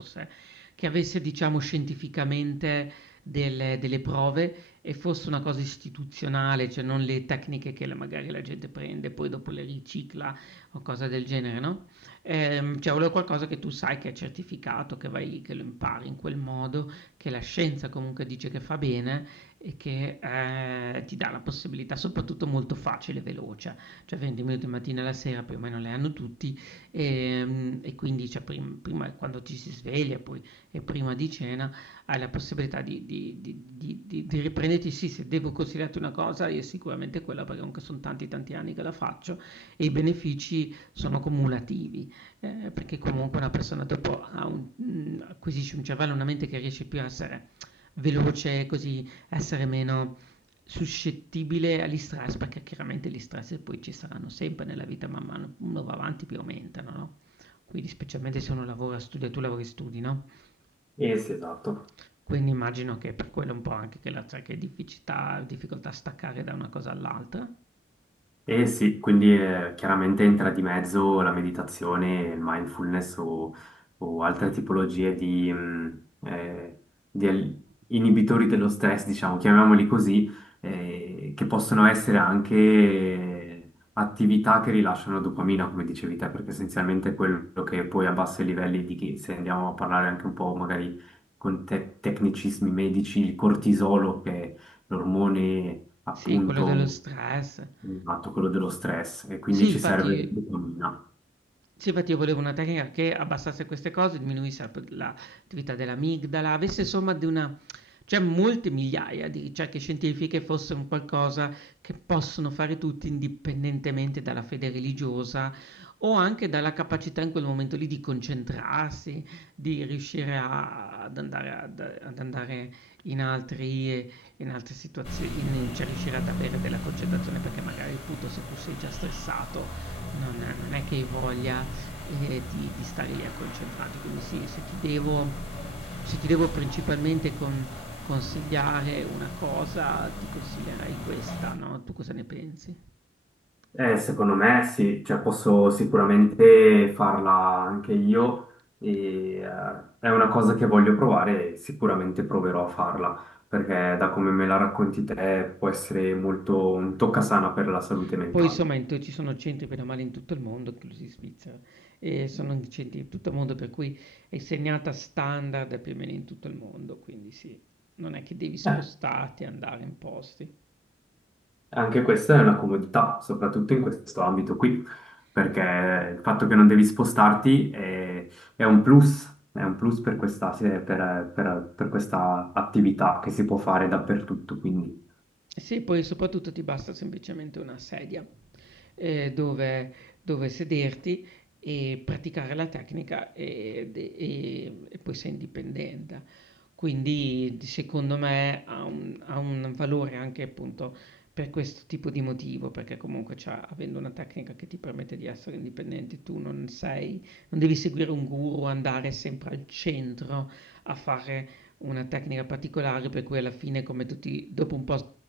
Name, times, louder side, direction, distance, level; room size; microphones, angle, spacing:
voice 1, 0.0-47.4 48.0-50.1 50.7-57.1 57.4-60.2 62.0-67.5 96.2-97.7 99.5-100.3 101.8-107.5 108.1-135.3 136.0-137.7 138.0-142.8 158.3-167.6 168.0-170.5 185.6-188.3 188.6-196.5 196.8-204.5 204.8-215.0, right 3 dB, 60° right, 0.7 m, -31 dB
voice 2, 61.0-61.8 68.5-73.7 74.0-76.7 77.1-77.6 77.9-83.6 84.0-91.0 91.4-94.5 94.9-95.8 96.1-96.9 97.8-101.0 143.7-148.5 148.8-158.5 168.6-168.8 171.7-184.9, equal, ahead, 1.2 m, -23 dB
Wind Whistling Noises, 125.0-141.5, left 1 dB, 35° left, 4.3 m, -36 dB
11.5 x 7.4 x 6.4 m
head